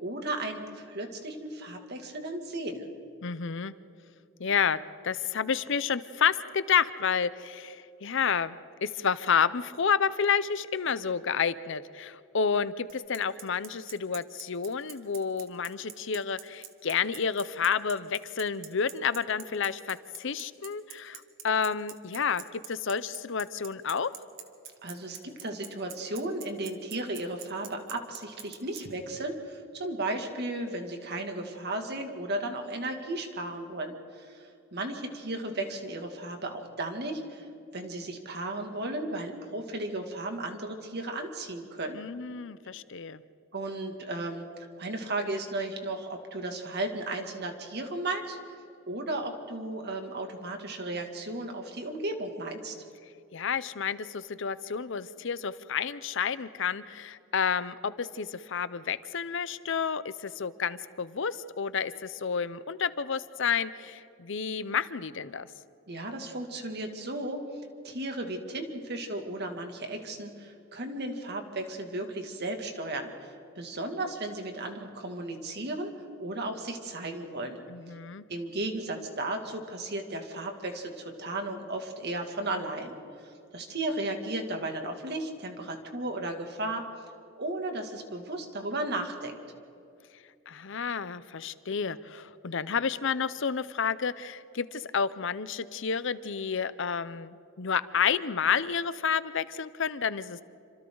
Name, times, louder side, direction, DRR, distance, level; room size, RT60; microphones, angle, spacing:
voice 1, 0.0-2.9 24.8-37.5 37.7-42.0 43.5-44.5 44.8-48.4 48.9-52.7 65.9-67.4 67.8-75.9 76.2-77.6 78.3-83.0 83.2-86.8 87.4-89.4, right 2 dB, 55° right, 4 dB, 2.4 m, -35 dB
voice 2, 3.2-3.7 4.4-4.8 5.0-24.1 41.9-43.2 53.3-65.5 77.7-78.2 90.5-100.4, left 6 dB, 65° left, 15 dB, 0.7 m, -30 dB
Bicycle, 12.9-28.8, right 10 dB, 70° right, 1.7 m, -44 dB
28.0 x 26.0 x 4.0 m, 2.6 s
head